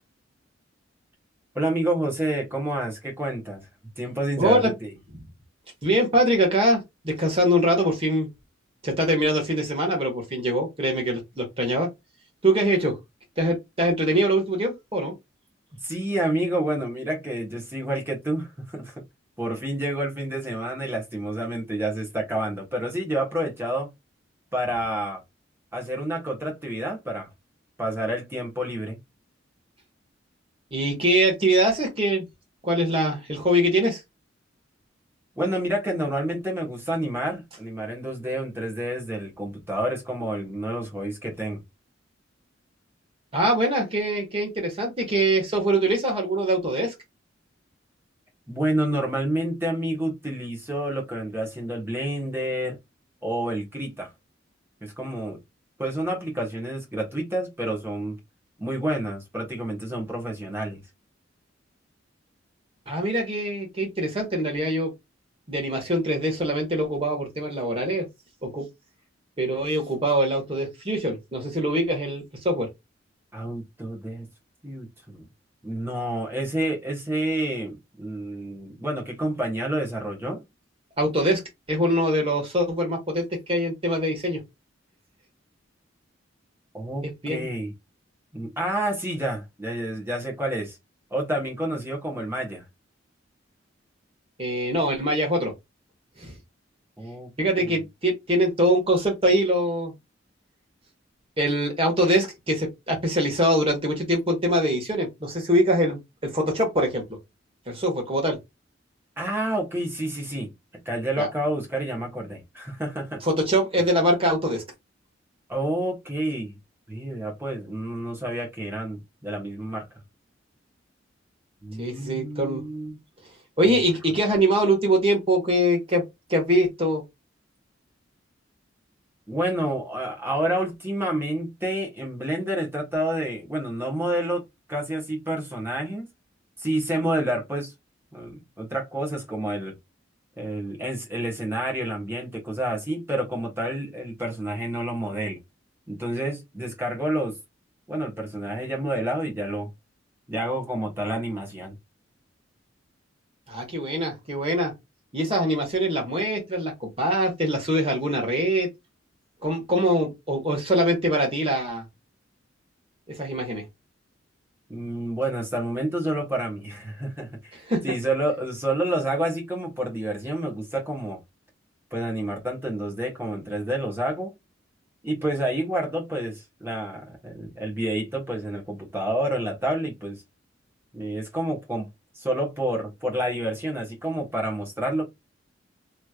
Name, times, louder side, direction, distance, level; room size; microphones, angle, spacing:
voice 1, 1.5-3.7 4.0-4.9 15.8-18.9 19.4-23.9 24.5-25.2 25.7-27.3 27.8-29.0 35.4-41.6 48.5-52.8 53.2-54.1 54.8-55.4 55.8-58.2 58.6-60.8 73.3-74.3 74.6-75.3 75.6-80.4 86.7-87.7 88.3-90.8 91.1-92.6 97.0-97.3 97.6-97.8 109.2-110.5 110.8-113.2 115.5-116.5 116.9-119.9 121.6-123.0 123.7-123.8 129.3-134.4 134.7-136.1 136.6-137.7 138.1-139.8 140.4-145.4 145.9-147.4 147.9-149.7 150.3-151.7 164.7-171.2 171.9-174.3 175.0-180.2 180.9-181.9 182.1-185.0, right 1 dB, 15° right, 1.2 m, -29 dB
voice 2, 4.4-4.7 5.8-8.3 8.8-11.9 12.4-13.0 13.4-15.1 30.7-32.3 32.6-34.0 43.3-46.9 62.9-64.9 65.5-68.1 68.4-68.6 69.4-72.7 81.0-81.4 81.7-84.4 87.0-87.5 94.4-95.5 96.2-96.3 97.4-99.9 101.4-107.2 107.7-108.4 111.2-111.3 113.2-114.6 121.8-122.6 123.6-126.0 126.3-127.0 153.5-154.7 155.1-158.7 159.4-161.8 163.1-163.6 167.7-167.8, equal, 30° right, 1.5 m, -23 dB
3.2 x 2.9 x 2.4 m
head